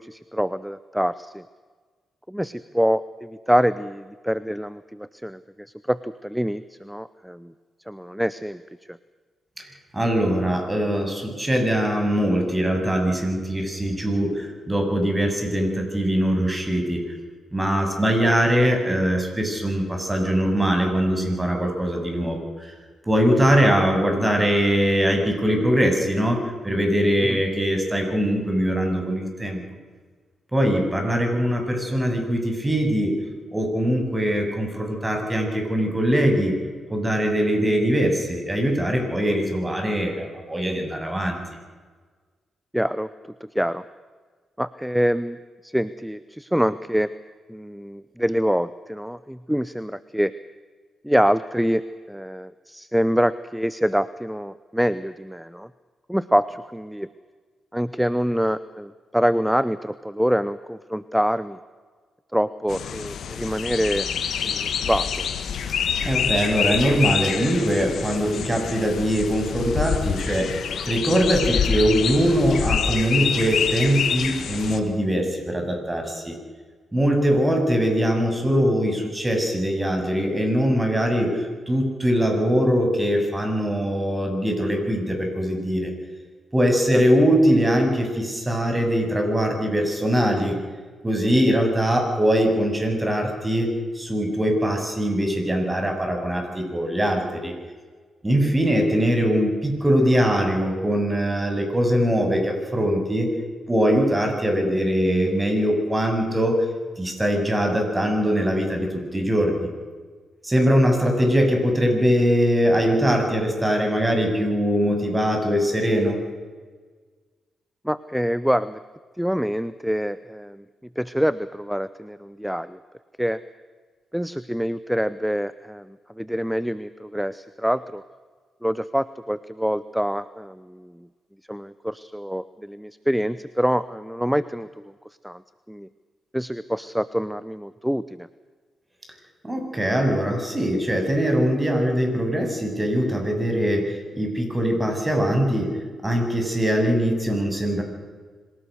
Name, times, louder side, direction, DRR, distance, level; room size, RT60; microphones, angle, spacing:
voice 1, 0.0-1.4 2.3-7.5 7.9-8.6 8.9-9.0 27.2-27.4 42.7-43.1 43.5-43.8 44.6-45.4 45.6-47.1 47.5-50.3 51.0-55.7 56.1-57.1 57.7-61.6 62.3-64.1 64.4-65.3 117.8-118.8 119.2-120.6 121.0-122.8 123.2-123.4 124.1-128.0 128.6-130.9 131.5-134.9 135.2-135.4 135.7-135.9 136.3-138.3, equal, 5° right, 16 dB, 0.8 m, -25 dB
voice 2, 9.9-17.0 17.5-22.7 23.1-29.6 30.5-33.2 33.5-36.6 36.9-41.4 66.0-76.3 76.9-85.9 86.5-90.6 91.0-93.7 93.9-97.5 98.2-103.3 103.7-106.6 107.0-109.7 110.4-116.2 139.4-145.8 146.0-147.8, equal, 20° right, 3 dB, 7.6 m, -22 dB
sound 1, 62.7-74.8, left 7 dB, 70° left, 1.6 m, -26 dB
26.0 x 18.0 x 6.6 m, 1.5 s
hypercardioid pair, 40°, 0 cm